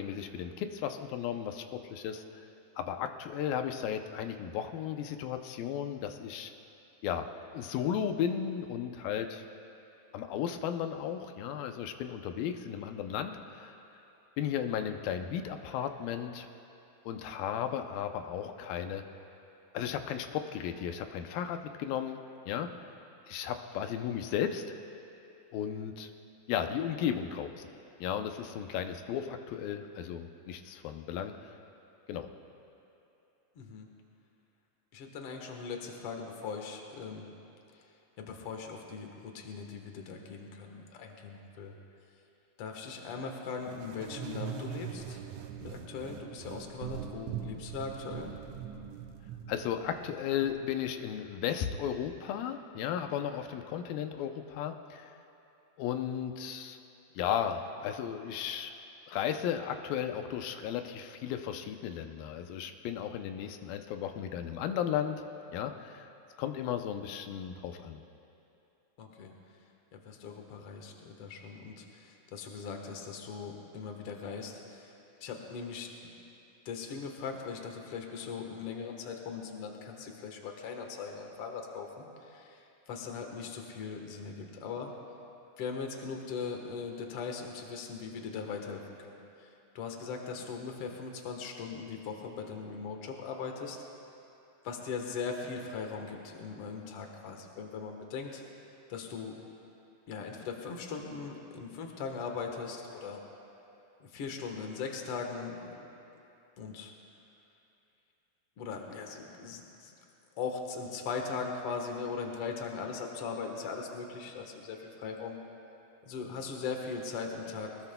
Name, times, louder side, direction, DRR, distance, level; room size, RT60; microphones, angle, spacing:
voice 1, 0.0-2.4 2.8-6.5 7.0-9.4 10.1-13.8 14.4-16.5 17.1-19.0 19.7-22.2 22.5-22.7 23.3-24.7 25.5-26.1 26.5-27.7 28.0-31.6 32.1-32.3 49.5-55.1 55.8-56.8 57.2-58.7 59.1-65.2 65.5-66.1 66.4-68.0, left 9 dB, 85° left, 7 dB, 2.5 m, -35 dB
voice 2, 33.6-33.9 34.9-37.3 38.2-41.7 42.6-45.2 45.6-48.3 69.0-69.3 69.9-74.9 75.2-76.1 76.7-84.9 85.6-89.5 89.8-93.8 94.6-98.4 98.9-99.3 100.1-103.2 104.0-105.5 106.6-106.9 108.6-109.9 110.4-115.4 116.0-117.7, left 5 dB, 55° left, 2 dB, 1.8 m, -39 dB
sound 1, 43.7-50.5, right 8 dB, 80° right, 1.8 m, -42 dB
24.0 x 20.0 x 2.3 m, 2.8 s
omnidirectional pair, 4.1 m